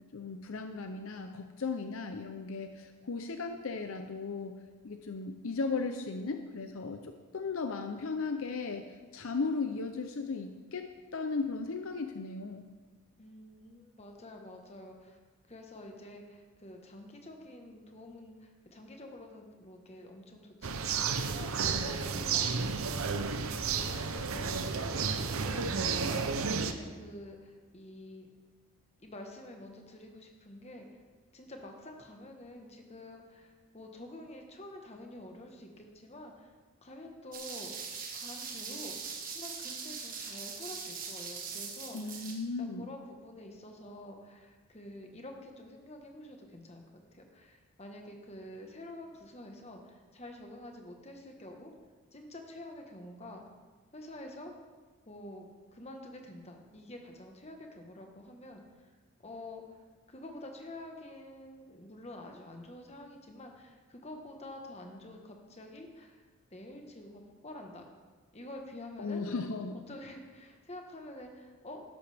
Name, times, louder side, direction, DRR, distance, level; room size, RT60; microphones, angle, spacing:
voice 1, 0.1-12.7 41.9-42.9 69.0-69.8, left 4 dB, 65° left, 6 dB, 0.6 m, -36 dB
voice 2, 13.2-15.2 15.5-28.3 29.0-31.0 31.3-36.5 36.8-37.8 38.1-38.9 39.2-42.3 42.6-46.8 47.1-51.7 52.1-53.4 53.9-54.5 55.0-55.5 55.7-58.9 59.2-59.8 60.1-67.9 68.3-69.2 69.9-71.8, left 1 dB, 30° left, 3 dB, 1.3 m, -48 dB
sound 1, 20.6-26.7, right 5 dB, 65° right, 0.7 m, -32 dB
sound 2, 37.3-42.3, right 5 dB, 40° right, 1.4 m, -41 dB
13.0 x 11.0 x 3.5 m, 1.4 s
head